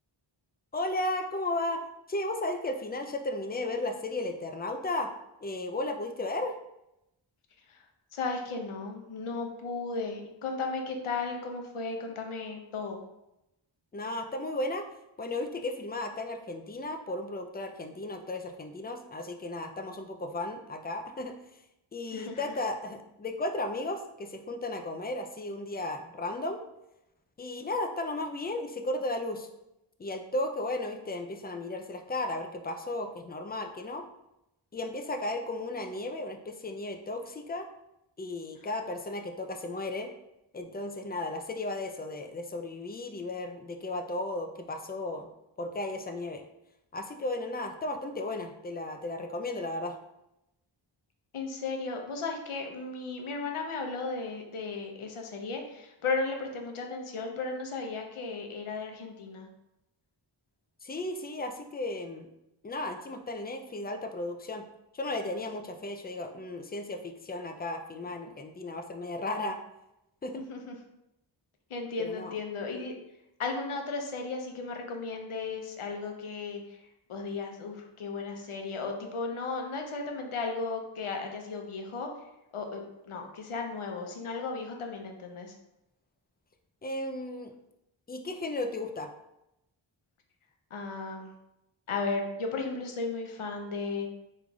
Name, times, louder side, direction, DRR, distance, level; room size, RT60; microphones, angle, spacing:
voice 1, 0.7-1.8 2.1-5.1 5.4-6.5 13.9-14.8 15.2-21.4 21.9-26.6 27.4-29.5 30.0-34.0 34.7-37.7 38.2-40.1 40.5-45.3 45.6-46.4 46.9-50.0 60.8-62.3 62.6-64.6 64.9-69.6 70.2-70.4 72.0-72.3 86.8-87.5 88.1-89.1, left 2 dB, 20° left, 6 dB, 0.3 m, -34 dB
voice 2, 8.1-13.0 22.1-22.4 27.6-27.7 51.3-59.5 70.3-70.7 71.7-72.9 73.4-76.8 77.1-82.1 82.5-85.5 90.7-91.3 91.9-94.1, left 4 dB, 85° left, 3 dB, 0.7 m, -35 dB
3.8 x 3.1 x 2.3 m, 0.87 s
cardioid pair, 40°, 49 cm